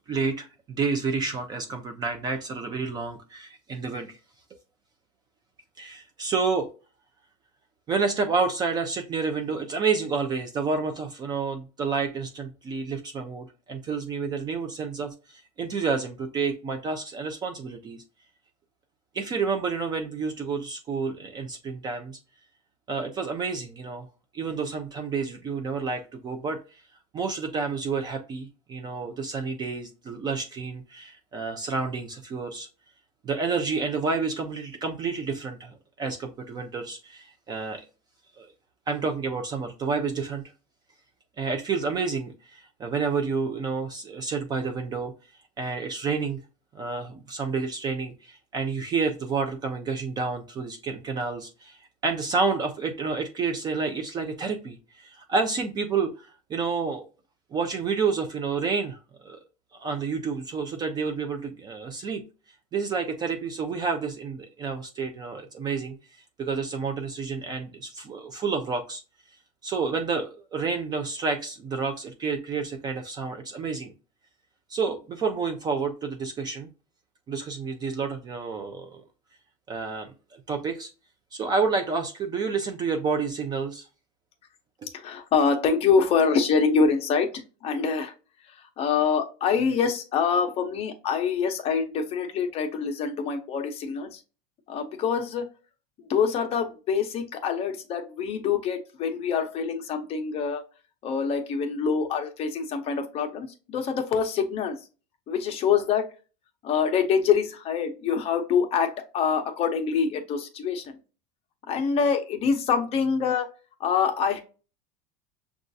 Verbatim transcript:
late, day is very short as compared to night. Nights are very long in the winter. So when I step outside and sit near a window, it's amazing always. The warmth of you know the light instantly lifts my mood and fills me with a renewed sense of enthusiasm to take my tasks and responsibilities. If you remember, you know, when we used to go to school in spring times, uh, it was amazing, you know, even though some, some days you, you never like to go, but most of the times you were happy, you know, the sunny days, the lush green uh, surroundings of yours. The energy and the vibe is completely completely different as compared to winters. Uh, I'm talking about summer. The vibe is different. Uh, it feels amazing uh, whenever you you know s- sit by the window and it's raining. Uh, some days it's raining, and you hear the water coming gushing down through these can- canals, and the sound of it. You know, it creates a, like it's like a therapy. I've seen people, you know, watching videos of you know rain uh, on the YouTube, so so that they will be able to uh, sleep. This is like a therapy. So we have this in in our state. You know, it's amazing because it's a mountainous region and it's f- full of rocks, so when the rain you know, strikes the rocks, it crea- creates a kind of sound. It's amazing. So before moving forward to the discussion, discussing these, these lot of you know uh, topics. So I would like to ask you: do you listen to your body signals? Uh, thank you for sharing your insight. And uh, uh, I yes, uh, for me, I yes, I definitely try to listen to my body signals uh, because those are the basic alerts that we do get when we are feeling something uh, uh, like even low or facing some kind of problems. Those are the first signals which shows that uh, the danger is high. You have to act uh, accordingly at those situations, and uh, it is something uh, uh, I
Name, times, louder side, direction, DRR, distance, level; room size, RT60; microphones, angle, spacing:
voice 1, 0.1-4.2 5.8-6.7 7.9-18.0 19.1-22.2 22.9-24.1 24.3-26.8 27.1-32.7 33.2-37.9 38.4-38.5 38.9-40.4 41.4-45.1 45.6-46.4 46.7-57.1 57.5-59.0 59.2-59.4 59.7-62.2 62.7-66.0 66.4-69.0 69.6-73.9 74.7-76.7 77.3-79.0 79.7-80.9 81.3-83.9, right 4 dB, 20° right, 6 dB, 0.4 m, -29 dB
voice 2, 84.9-88.1 88.8-94.2 94.7-95.4 96.1-100.6 101.0-104.8 105.3-106.0 106.6-110.8 111.7-113.5 113.8-114.4, left 6 dB, 30° left, 6 dB, 0.7 m, -25 dB
6.2 x 2.3 x 2.6 m, 0.33 s
supercardioid pair, 160°, 20 cm